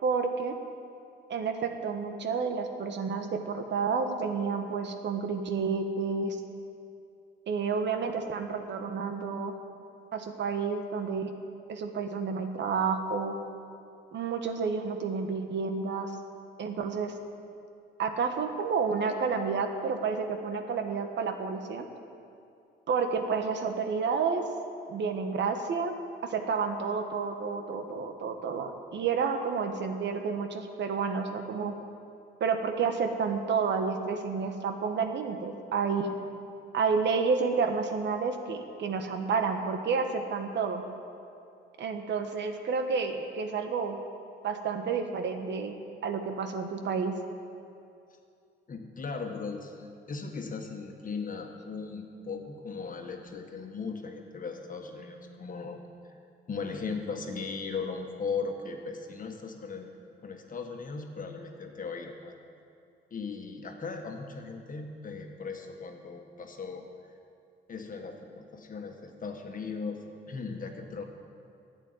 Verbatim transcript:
porque en efecto muchas de las personas deportadas venían pues con grilletes, eh, obviamente están retornando a su país donde es un país donde no hay trabajo, muchos de ellos no tienen viviendas, entonces acá fue como una calamidad, pero parece que fue una calamidad para la población, porque pues las autoridades, bien en gracia, aceptaban todo, todo, todo, todo, todo, todo, todo, y era como el sentir de muchos peruanos, ¿no? Como, pero ¿por qué aceptan todo a diestra y siniestra? Pongan límites. Hay, hay leyes internacionales que, que nos amparan. ¿Por qué aceptan todo? Entonces creo que, que es algo bastante diferente a lo que pasó en tu país. Claro, pero eso quizás se inclina un poco como al hecho de que mucha gente ve a Estados Unidos como, como el ejemplo a seguir o lo mejor, o que pues si no estás con, el- con Estados Unidos probablemente te va a ir mal. Y acá a mucha gente, eh, por eso cuando pasó eso de las deportaciones de Estados Unidos, ya que Trump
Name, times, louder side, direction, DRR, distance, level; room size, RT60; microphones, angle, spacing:
voice 1, 0.0-0.6 1.3-6.4 7.5-9.6 10.1-11.3 11.7-13.4 14.1-16.1 16.6-17.1 18.0-21.8 22.9-24.5 24.9-25.9 26.2-31.7 32.4-36.1 36.7-40.8 41.8-44.0 44.4-45.7 46.0-47.1, right 5 dB, 65° right, 6 dB, 1.3 m, -30 dB
voice 2, 48.7-56.1 56.5-59.9 60.2-62.4 63.1-66.8 67.7-71.1, left 4 dB, 45° left, 3 dB, 1.6 m, -38 dB
11.0 x 8.3 x 9.8 m, 2.5 s
cardioid pair, 90°, 20 cm